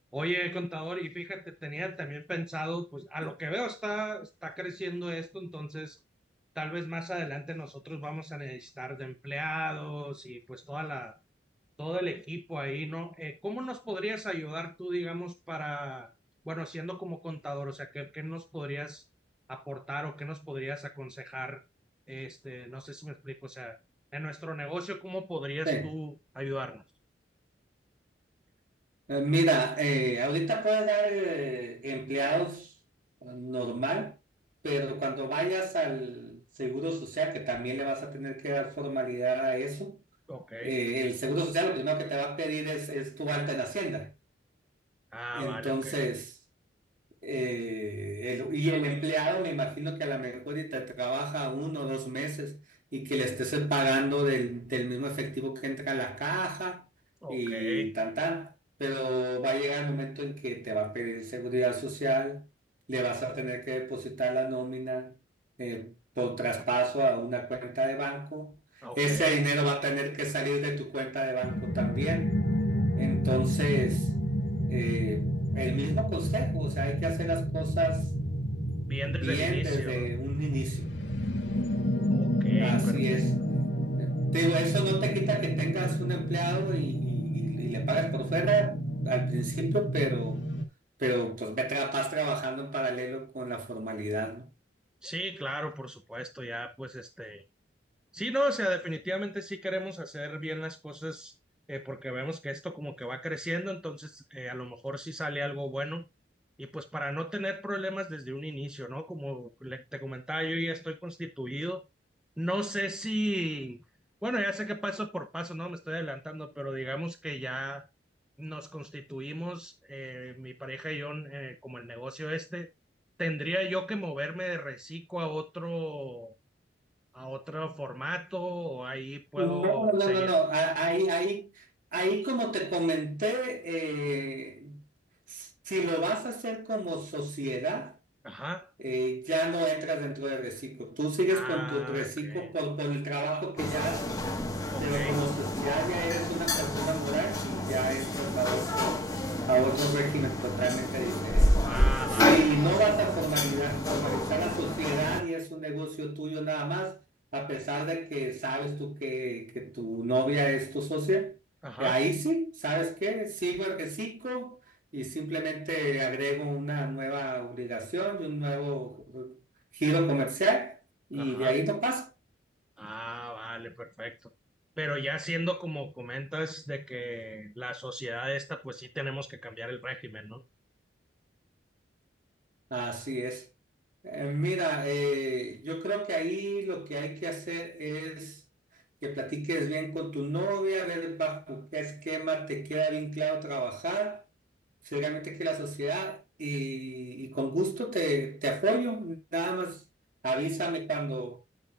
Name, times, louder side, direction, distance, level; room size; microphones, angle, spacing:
voice 1, 0.1-6.0 6.6-11.2 11.8-16.1 16.5-19.0 19.5-21.6 22.1-23.8 24.1-26.8 40.3-40.8 45.1-46.0 57.2-57.9 68.8-69.4 78.9-80.1 82.1-83.5 95.0-97.4 98.1-101.3 101.7-106.1 106.6-111.8 112.4-113.8 114.2-117.9 118.4-122.7 123.2-126.3 127.1-130.3 138.2-138.7 141.3-142.5 144.7-145.2 151.7-152.5 161.6-162.0 171.2-171.5 172.8-174.3 174.8-180.4, equal, 5° right, 0.7 m, -36 dB
voice 2, 29.1-32.7 33.2-34.1 34.6-40.0 40.6-44.1 45.3-46.4 47.2-52.6 52.9-56.8 57.3-58.5 58.8-62.4 62.9-65.1 65.6-68.5 69.0-72.3 73.0-74.1 74.7-75.3 75.5-78.1 79.0-80.9 82.6-83.3 83.9-88.8 89.0-90.4 91.0-94.5 129.4-131.7 131.9-134.8 135.3-138.0 138.8-144.2 144.8-149.1 149.5-151.6 152.1-157.0 157.3-161.4 161.8-164.6 164.9-169.4 169.7-170.8 171.1-172.1 182.7-183.5 184.0-188.4 189.0-194.2 194.8-199.8 200.2-201.4, right 2 dB, 50° right, 2.3 m, -30 dB
sound 1, 71.4-90.6, equal, 90° left, 1.9 m, -30 dB
sound 2, 143.6-155.2, left 1 dB, 20° left, 1.4 m, -29 dB
9.9 x 9.1 x 2.4 m
head